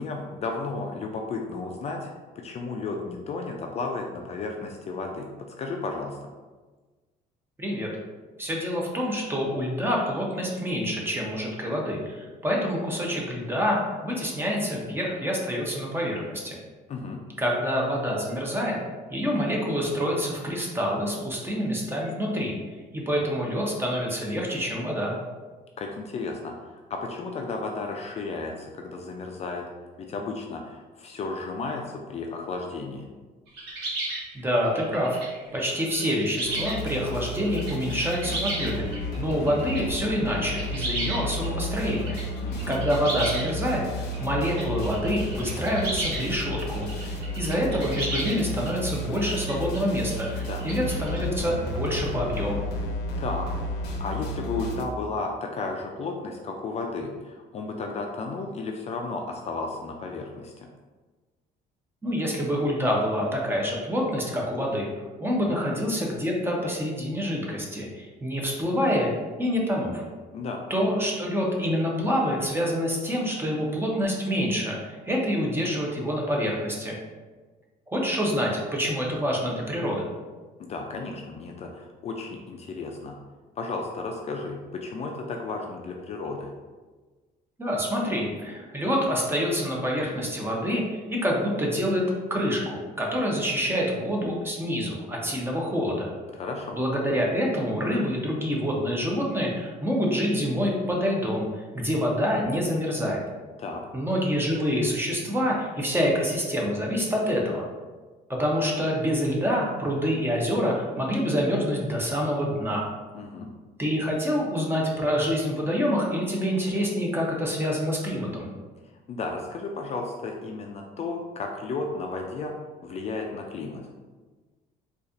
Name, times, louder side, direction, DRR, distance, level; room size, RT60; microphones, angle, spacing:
voice 1, 0.0-5.3 5.6-6.2 16.9-17.2 25.8-29.7 30.1-33.1 42.4-42.8 50.4-50.7 53.2-60.7 65.5-65.6 70.3-70.6 80.6-83.1 83.6-86.5 96.3-96.8 103.6-103.8 113.1-113.5 119.1-122.5 122.8-123.8, left 3 dB, 40° left, 2 dB, 0.3 m, -33 dB
voice 2, 7.6-7.9 8.4-16.6 17.4-18.8 19.1-22.5 22.9-25.2 34.3-35.2 35.5-42.2 42.7-52.6 62.0-64.9 65.2-69.1 69.4-70.0 70.7-77.0 77.9-80.1 87.6-96.1 96.7-103.2 103.9-107.6 108.4-112.8 113.8-118.5, equal, 15° right, -2 dB, 0.7 m, -27 dB
bruneau dunes bird, 33.5-39.8 40.1-41.5 41.8-43.7 44.1-46.2 46.5-51.2, right 2 dB, 85° right, 1.1 m, -34 dB
sound 1, 36.4-54.9, left 1 dB, 90° left, 0.6 m, -32 dB
4.0 x 2.4 x 2.5 m, 1.3 s
cardioid pair, 110°, 17 cm